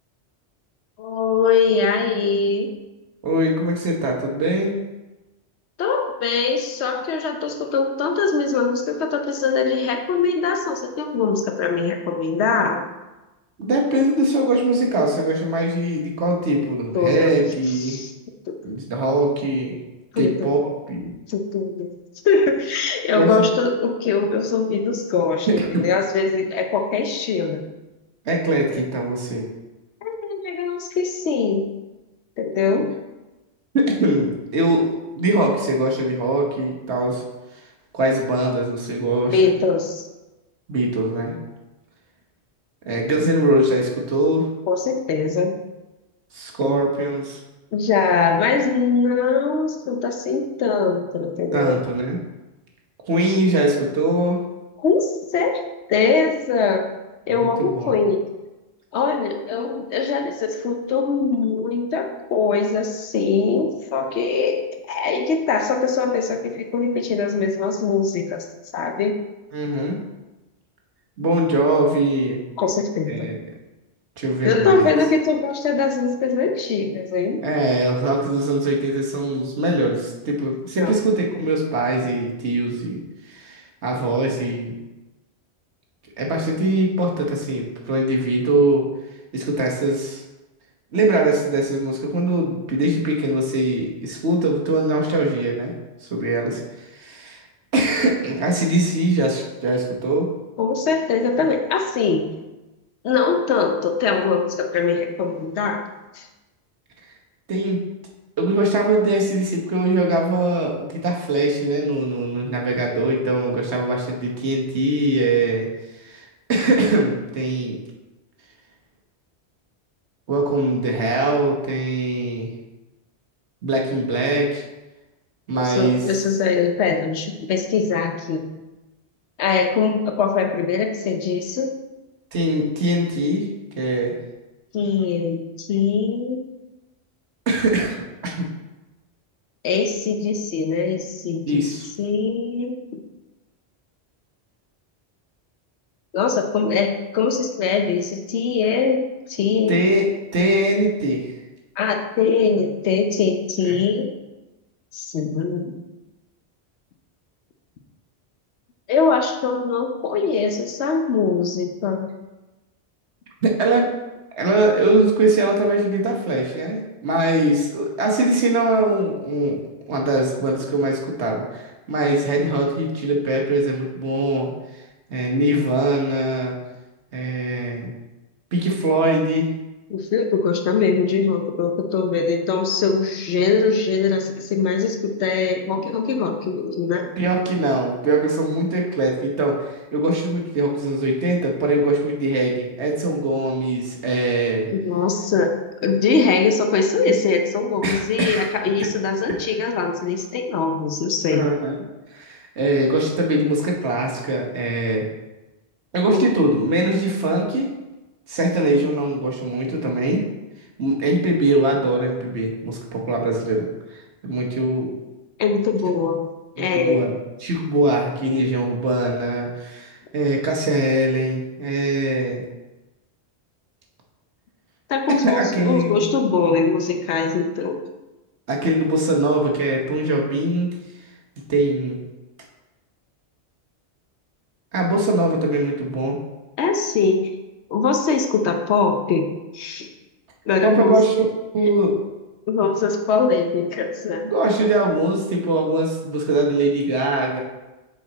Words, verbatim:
Oi, aí. Oi, como é que você tá? Tudo bem? Tô bem, só que eu já tô escutando tantas mesmas músicas que eu tô precisando é de recomendação. Você tem alguma música pra me recomendar? Depende do seu gosto musical. Você gosta mais de, de qual tipo? Rap, Todas. rock, Tudo. K-pop? Tudo. Eu Gosto gosto o que os meus ouvidos gostam, entendeu? Às vezes é qualquer estilo. eclética, então, você. Digamos que sim, entendeu? Eu, de rock, você gosta de rock e tal? Quais bandas você gosta? Beatles, Beatles, né? É, Guns N' Roses, já escutou? com certeza. Scorpions, Já, mas não escuta assim tanto, entendeu? tanto, né? Queen, já escutou? Com certeza, eu Muito amo bom. Queen. Olha, eu, eu já disse, eu escuto muita coisa assim, só que é aí que tá, só que eu sou uma pessoa que fica repetindo as mesmas músicas, sabe? Uhum. Bon Jovi, Com certeza. é, deixa eu ver Eu tô vendo que mais. tu gosta das músicas antigas, hein? É, os rocks dos anos oitenta são os melhores. Tipo, sempre Não, escutei com meus pais e tios e avós e é bastante importante, assim, para o indivíduo escutar essas... Lembrar dessas, dessas músicas quando, desde pequeno, você escuta, tem uma nostalgia, né? Sobre elas. A C/D C, já, já escutou? com certeza também. Assim, não tanto. Tem alguma música pra me recomendar? Tem... Eu gostava de A C/D C porque eu jogava tinta flash, né? No, no, no navegador, então eu gostava bastante de T N T, é... tem Welcome to Hell, tem Black in Black, Isso, mas isso aí, pera, deixa eu pesquisar aqui. Ah, é, com, qual foi a primeira que você disse? tem T N T, que é Que, que A C/D C, né? isso. A C/D C. Nossa, como, é, como se escreve isso? T, E, T. T, TNT. Ah, T, N, T, T, T. Sim. Eu acho que eu não conheço essa música. Ela, ela, eu conheci ela através de Guitar Flash, né? Mas a A C/D C não é um, um- uma das bandas que eu mais escutava. Mas Red Hot Chili Peppers é muito bom, é, Nirvana, é, Pink Floyd. Tu gosta mesmo de rock, pelo que eu tô vendo. Então, o seu gênero, gênero assim, que você mais escuta é rock, rock, rock, né? Pior que não, pior que eu sou muito eclético. Então, eu gosto muito de rock dos anos oitenta, porém eu gosto muito de reggae. Edson Gomes, é... Nossa, de reggae eu só conheço esse, Edson Gomes, e, a- e isso das antigas lá, não sei nem se tem novos, não sei. Aham. É, gosto também de música clássica. É... Eu gosto de tudo, menos de funk. Sertanejo eu não gosto muito também. M P B, eu adoro M P B, música popular brasileira. É muito, É muito boa. muito É, boa. Chico Buarque, Legião Urbana, é, Cássia Eller, é, tá com uns bons- uns aquele, gostos bons em musicais, então. aquele do Bossa Nova que é Tom Jobim. Tem. A Bossa Nova também é muito bom. É assim, você escuta pop? Agora Pop eu vamos, gosto. vamos às polêmicas, né? Gosto de alguns, tipo algumas músicas da Lady Gaga.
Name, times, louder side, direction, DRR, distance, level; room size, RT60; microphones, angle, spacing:
voice 1, 1.0-2.7 5.8-12.9 16.9-17.4 17.7-18.1 18.5-18.6 20.1-20.5 21.3-21.9 22.2-27.6 30.0-31.7 32.4-32.9 39.3-40.1 44.7-45.5 46.6-46.8 47.7-51.8 54.8-55.6 55.9-56.9 57.3-58.2 58.9-68.5 68.7-69.2 72.6-73.3 74.4-77.5 80.8-80.9 100.6-102.3 103.0-105.9 106.1-106.3 125.5-128.5 129.4-131.7 134.7-136.4 139.6-141.7 142.0-143.0 146.1-149.8 151.8-154.2 154.9-155.7 158.9-162.1 179.9-187.1 194.7-195.5 195.8-201.5 206.1-206.3 215.4-216.3 216.6-217.0 224.9-227.8 236.6-237.3 237.7-239.3 239.5-239.9 240.5-241.0 241.6-241.7 242.5-244.3, left 5 dB, 80° left, 5 dB, 1.0 m, -21 dB
voice 2, 3.2-4.8 13.6-18.0 18.6-19.8 20.2-21.1 23.2-23.5 25.5-25.9 28.2-29.4 33.7-37.2 37.9-39.5 40.7-41.4 42.8-44.5 46.3-47.4 51.5-52.2 53.1-54.4 57.3-58.0 69.5-70.0 71.2-72.4 73.1-73.4 74.2-74.9 77.4-83.0 83.3-84.7 86.2-88.8 89.3-90.2 90.9-95.7 96.0-97.4 97.7-100.3 107.5-107.8 108.4-115.7 116.0-116.2 116.5-117.8 120.3-122.5 123.6-124.6 125.5-126.0 132.3-133.5 133.8-134.1 137.5-138.5 141.5-141.9 149.7-150.0 150.3-151.3 153.7-153.8 163.4-163.9 164.3-169.6 169.9-174.5 175.1-176.5 177.1-177.9 178.5-179.5 187.2-194.7 197.1-197.2 197.8-198.5 201.3-201.8 202.1-205.0 205.9-207.7 208.3-210.2 210.8-213.7 213.9-214.9 216.6-222.4 225.2-226.1 228.5-230.7 231.5-232.0 234.7-236.2 240.6-241.3 241.5-242.0 244.2-247.4, right 1 dB, 80° right, 0 dB, 1.4 m, -21 dB
7.3 x 4.7 x 4.0 m, 1.1 s
omnidirectional pair, 1.1 m